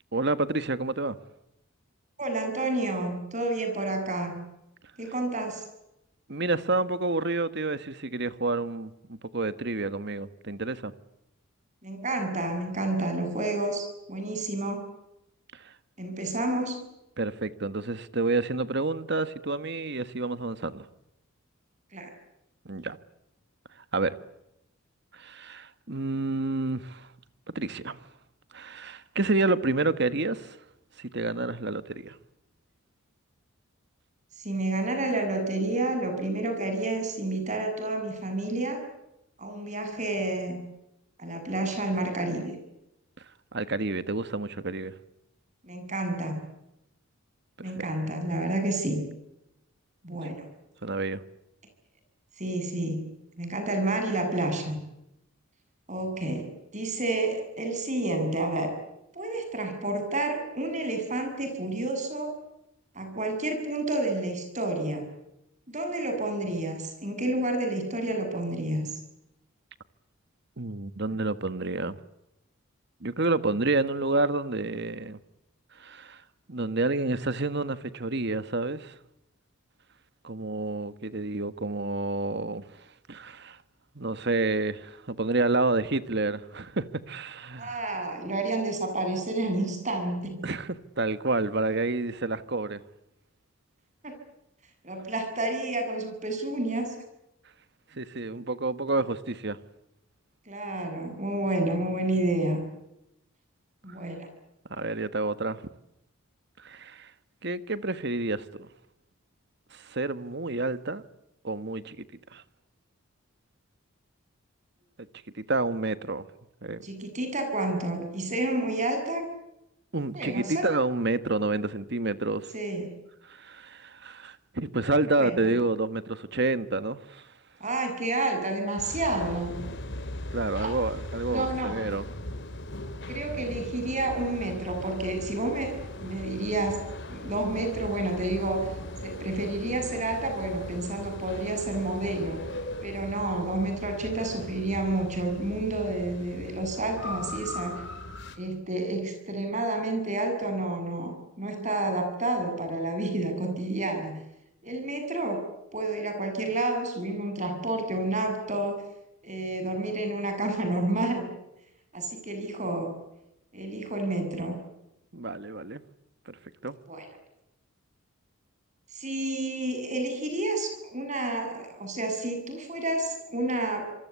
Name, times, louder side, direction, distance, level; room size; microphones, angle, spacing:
voice 1, 0.1-1.2 6.3-10.9 15.6-15.7 17.2-20.8 22.6-23.0 23.9-24.2 25.1-27.1 27.5-28.0 28.5-30.6 31.0-32.1 43.5-44.9 47.6-47.9 50.1-50.2 50.8-51.2 70.6-72.0 73.0-75.2 75.8-76.2 76.5-78.9 80.2-82.6 83.1-83.6 83.9-87.8 90.4-92.8 97.9-99.6 104.7-105.6 106.6-107.1 107.4-108.7 109.7-111.0 111.4-112.0 112.3-112.4 115.3-116.2 116.6-116.8 119.9-122.5 123.2-127.3 130.3-132.0 165.1-165.8 166.3-166.4 166.6-166.8, right 2 dB, 50° right, 1.5 m, -29 dB
voice 2, 2.2-4.4 5.0-5.6 11.8-14.9 16.0-16.8 21.9-22.1 34.4-38.8 39.4-40.6 41.2-42.5 45.6-46.4 47.6-49.0 50.0-50.5 52.4-53.0 53.4-54.8 55.9-58.7 59.1-62.3 62.9-65.0 65.7-68.9 87.6-90.4 94.0-94.1 94.8-96.9 100.5-102.6 103.8-104.3 116.8-119.2 120.1-120.7 122.5-122.9 125.1-125.4 127.6-129.6 130.6-130.8 131.3-131.8 133.1-136.8 137.1-138.7 139.0-142.5 142.8-147.8 148.4-154.2 154.6-155.4 155.7-158.8 159.2-161.3 161.9-162.9 163.5-164.6 166.9-167.1 168.9-173.9, right 2 dB, 35° right, 7.7 m, -30 dB
Slow train approaches an underground station, 128.8-148.4, left 1 dB, 55° left, 3.5 m, -39 dB
27.5 x 24.5 x 8.3 m
head